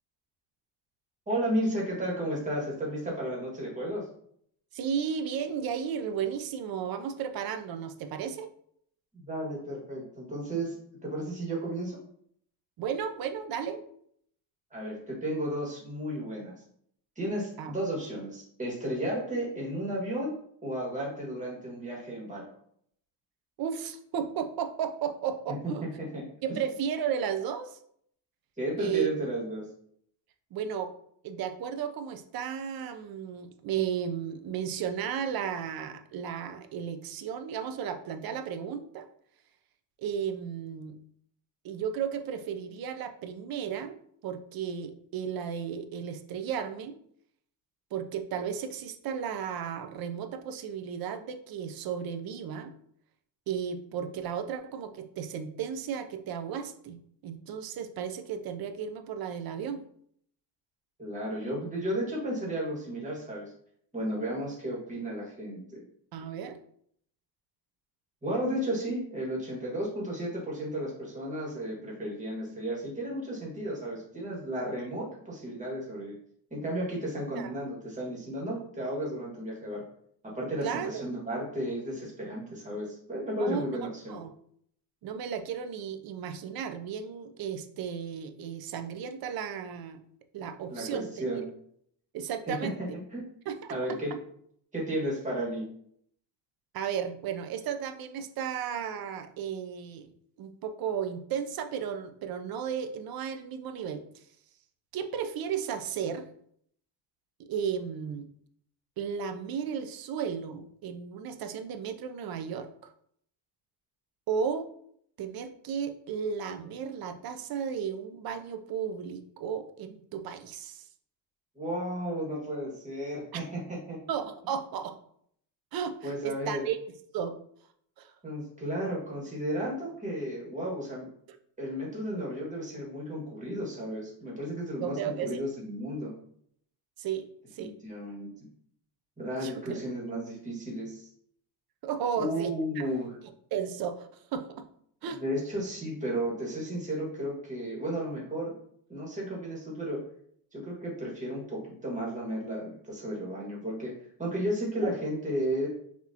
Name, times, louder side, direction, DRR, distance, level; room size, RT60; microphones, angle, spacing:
voice 1, 1.3-4.1 9.1-12.0 14.7-16.5 17.2-20.3 20.6-22.5 25.6-26.2 28.6-29.6 61.0-63.5 63.9-65.8 68.2-76.1 76.5-79.8 80.3-84.1 90.7-91.4 92.5-93.3 93.7-94.1 94.7-95.6 121.5-124.0 126.0-126.6 128.2-131.1 131.6-136.1 137.6-138.3 139.2-141.1 142.2-143.2 145.2-148.5 148.9-150.0 150.5-153.9 154.2-155.7, right 1 dB, 15° right, -4 dB, 1.7 m, -33 dB
voice 2, 4.7-8.5 12.8-13.8 17.6-17.7 23.6-25.8 26.4-27.8 28.8-29.1 30.5-30.9 31.2-39.1 40.0-41.0 41.6-44.0 44.2-47.0 47.9-52.7 53.5-57.0 57.2-59.8 66.1-66.6 77.4-77.5 80.6-81.0 83.4-83.7 84.1-84.3 85.0-90.0 90.3-91.1 91.4-91.5 92.1-92.8 93.5-94.0 96.7-100.1 100.4-104.2 104.9-106.3 107.4-108.3 109.0-112.9 114.3-114.7 115.2-120.9 123.3-123.4 124.1-125.0 125.7-126.8 127.1-127.4 128.0-128.1 134.8-135.4 137.0-137.3 137.5-137.7 139.4-139.8 141.8-142.5 143.5-144.7 145.0-145.2 154.8-154.9, right 7 dB, 55° right, 8 dB, 0.6 m, -34 dB
6.1 x 2.8 x 2.7 m, 0.66 s
cardioid pair, 155°, 45 cm